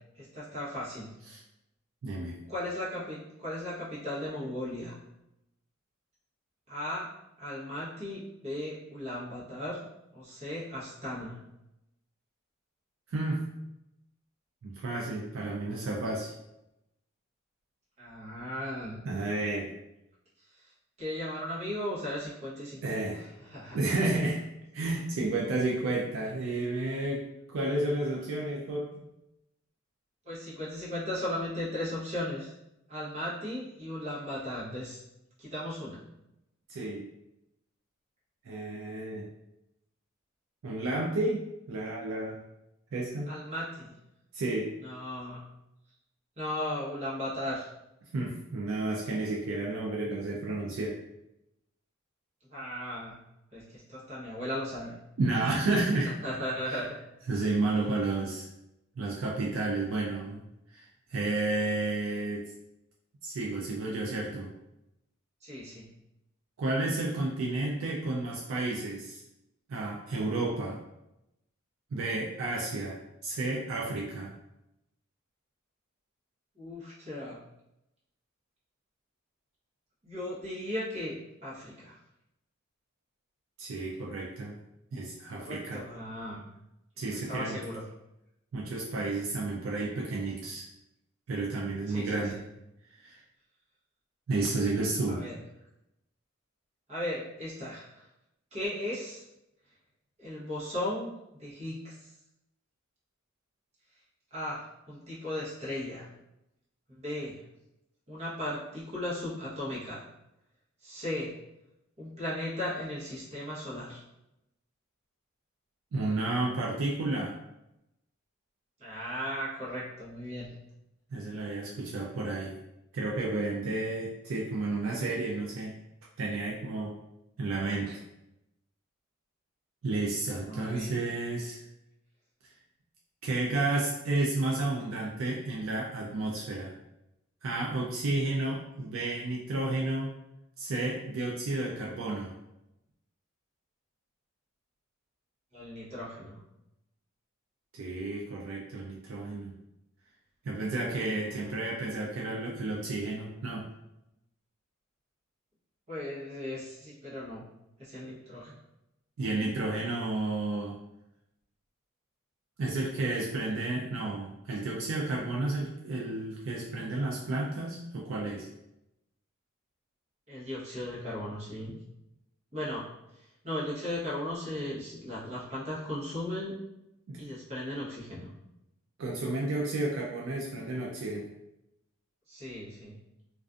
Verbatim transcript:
Esta está fácil. Dime. ¿Cuál es la capi- cuál es la capital de Mongolia? A. Almaty, B. Ulaanbaatar o C. Astana. Hmm, fácil, para mí no está fácil. Ah, A ver. ¿quiere llamar a un amigo o usar el cincuenta y cincuenta? eh, cincuenta cincuenta. Dime cuáles son las opciones, por Pues cincuenta y cincuenta solamente hay tres opciones. Almaty y Ulaanbaatar. Entonces, quitamos una. Sí. Eh, ¿un Lamty? La, la, esa. Almaty. Sí. No, no, Ulaanbaatar. Hmm, nada más que ni siquiera el nombre lo sé pronunciar. Ah, es que esto hasta mi abuela lo sabe. No. Yo soy malo para los, los capitales. Bueno, eh, sigo, sigo yo, ¿cierto? Sí, sí. ¿Cuál es el continente con más países? A, Europa. B, Asia. C, África. Uf, ya. Yo diría que África. Sí, correcto. Es Correcto. África. Ah, Sí, no se estaba tiene mu- seguro. muchos países también por ahí pequeñitos, pero también es muy Sí, sí, grande. sí. Listo, sigues A tú. ver, a ver, esta. ¿Qué es el bosón de Higgs? A, un tipo de estrella. B, una partícula subatómica. C, un planeta en el sistema solar. Una partícula, Ah, correcto, muy bien. esa la había escuchado por ahí. Creo que fue de, sí, como en una serie, no sé. Tenía ahí como en la mente. Listo, Muy bien. entonces, ¿qué gas es más abundante en la atmósfera? A, oxígeno, B, nitrógeno, C, dióxido de carbono. El nitrógeno. Sí, correcto, el nitrógeno. Yo pensaba que siempre había pensado que era el, el oxígeno. No. Pues eh, sí, pero no. Es el nitrógeno. Y el nitrógeno es el que desprende. No, el dióxido de carbono es el, el que desprenden las plantas. ¿O cuál es? El dióxido de carbono, sí. Bueno, no, el dióxido de carbono se, se- la- las plantas consumen y desprenden oxígeno. Consumen dióxido de carbono y desprenden oxígeno. Sí, sí.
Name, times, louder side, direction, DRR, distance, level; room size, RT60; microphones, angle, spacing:
voice 1, 0.0-1.1 2.5-5.0 6.7-7.1 7.4-9.8 10.1-11.4 18.0-19.0 20.5-20.6 21.0-23.9 30.2-32.5 32.9-35.0 35.4-36.0 43.3-43.9 44.8-45.4 46.4-47.7 52.5-53.2 53.5-54.9 56.2-56.9 65.4-65.9 76.6-77.4 80.0-81.1 81.4-81.9 85.3-86.4 87.0-87.8 91.9-92.4 95.1-95.4 96.9-98.1 98.5-99.2 100.2-101.1 101.4-101.9 104.3-106.1 107.0-107.4 108.1-110.0 110.8-111.3 112.0-114.0 118.8-120.5 130.4-130.9 145.5-146.4 150.6-151.5 155.9-157.4 157.8-158.5 170.3-171.8 172.5-172.8 173.2-176.5 177.2-178.3 182.3-183.0, left 1 dB, 35° right, -7 dB, 0.9 m, -37 dB
voice 2, 2.0-2.4 13.1-13.4 14.6-16.3 19.0-19.7 22.8-23.2 23.7-24.4 24.7-29.0 36.7-37.1 38.4-39.3 40.6-42.4 42.9-43.3 44.3-44.7 48.1-51.0 55.2-56.1 57.3-58.5 59.0-60.4 60.7-62.4 63.2-64.5 66.6-69.2 69.7-70.8 71.9-74.3 83.6-84.5 84.9-85.8 87.0-87.6 88.5-90.7 91.3-92.4 92.8-93.2 94.3-95.2 115.9-117.4 121.1-122.6 122.9-125.7 126.2-126.9 127.4-128.0 129.8-131.6 133.2-136.8 137.4-140.1 140.6-142.3 147.7-149.6 150.4-153.7 159.2-160.8 162.6-168.5 177.1-177.2 179.0-181.3, right 2 dB, 70° right, -3 dB, 0.4 m, -31 dB
2.4 x 2.2 x 2.4 m, 0.88 s
head